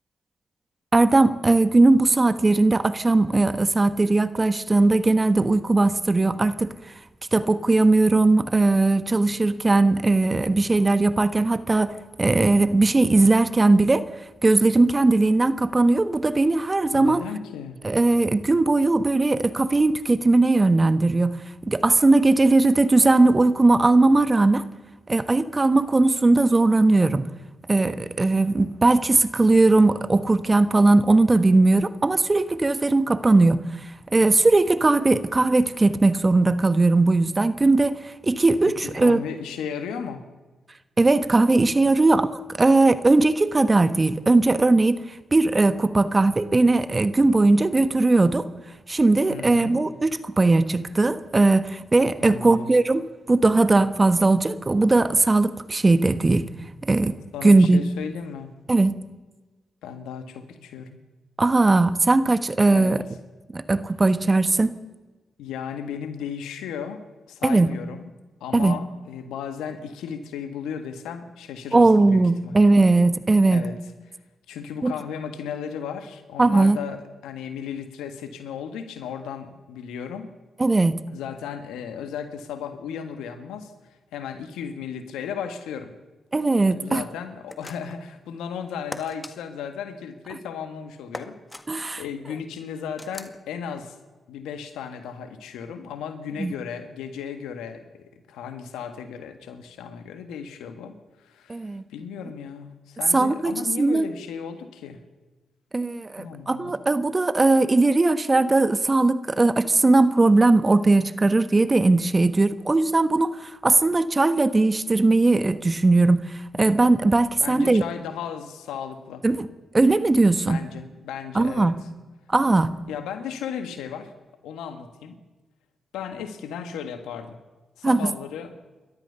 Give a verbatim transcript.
Erdem, e, günün bu saatlerinde akşam e, saatleri yaklaştığında genelde uyku bastırıyor. Artık kitap okuyamıyorum, e, çalışırken, e, bir şeyler yaparken, hatta e, bir şey izlerken bile gözlerim kendiliğinden kapanıyor. Bu da beni her zaman Neden ki? e, gün boyu böyle kafein tüketimine yönlendiriyor. Aslında geceleri de düzenli uykumu almama rağmen e, ayık kalma konusunda zorlanıyorum. E, e, Belki sıkılıyorum okurken falan, onu da bilmiyorum ama sürekli gözlerim kapanıyor. E, sürekli kahve kahve tüketmek zorunda kalıyorum bu yüzden. Günde iki üç. Kahve işe yarıyor mu? Evet, kahve işe yarıyor ama e, önceki kadar değil. Önce örneğin bir e, kupa kahve beni e, gün boyunca götürüyordu. Şimdi e, bu üç kupaya çıktı. E, ve e, Hmm. korkuyorum bu daha da fazla olacak. Bu da sağlıklı bir şey de değil. E, Sana bir Günde. şey söyleyeyim mi? Evet. Ben daha çok içiyorum. Aha, sen kaç e, Evet. e, kupa içersin? Yani benim değişiyor, Evet, saymıyorum. evet. Ama e, bazen iki litreyi buluyor desem şaşırırsın büyük Oo, ihtimal. evet, evet. Evet. Çünkü bu kahve makineleri var. Onlar Aha, da hani mililitre seçimi olduğu için oradan biliyorum. evet. Zaten e, özellikle sabah uyanır uyanmaz hemen iki yüz mililitreyle başlıyorum. E, Evet. bu zaten bundan on tane daha içsem zaten iki litreyi tamamlamış oluyorum. E, gün içinde zaten en az bir beş tane daha içiyorum. Ama güne göre, geceye göre, e, hangi saate göre çalışacağıma göre değişiyor bu. Evet. Bilmiyorum ya. Sen de Sağlık ama niye böyle bir açısından. şey oldu ki? Ee, Tamam. Ama e, bu da e, ileri yaşlarda sağlık e, açısından problem ortaya çıkarır diye de endişe ediyorum. O yüzden bunu aslında çayla değiştirmeyi e, düşünüyorum. E, Ben belki sen Bence de, çay daha az sağlıklı. değil mi? Öyle mi diyorsun? Bence. Bence Aa, evet. aa, Ya bende şöyle bir şey var. Onu anlatayım. Ben eskiden şöyle yapardım. ha, Sabahları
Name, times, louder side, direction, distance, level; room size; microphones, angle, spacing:
voice 1, 0.9-6.7 7.3-14.1 14.4-17.2 17.8-21.4 21.7-24.6 25.1-27.3 27.7-39.2 41.0-48.5 48.9-56.5 56.8-57.8 58.7-58.9 61.4-63.0 63.5-64.7 67.4-67.7 68.5-68.8 71.7-73.6 74.8-74.9 76.4-76.8 80.6-81.0 86.3-87.0 91.7-92.0 96.4-96.5 101.5-101.8 103.1-104.0 105.7-117.8 119.2-119.5 119.7-120.6 121.3-121.7 122.3-122.7 127.8-128.1, right 2 dB, 30° right, 1.4 m, -19 dB
voice 2, 16.9-17.8 38.6-40.3 49.3-49.8 52.2-52.7 57.3-58.5 59.8-61.0 62.7-63.0 65.4-68.1 68.4-72.6 73.5-73.7 74.5-80.3 81.1-83.7 84.1-85.9 86.7-91.3 92.0-93.9 94.3-105.0 106.2-106.8 117.4-119.2 120.5-121.7 122.9-124.1 124.4-125.2 125.9-127.4 127.8-128.5, left 7 dB, 80° left, 1.7 m, -35 dB
sound 1, 87.5-88.1 88.9-89.3 91.1-91.7 93.0-93.4, left 2 dB, 20° left, 1.7 m, -38 dB
29.5 x 13.0 x 6.9 m
hypercardioid pair, 40°, 0 cm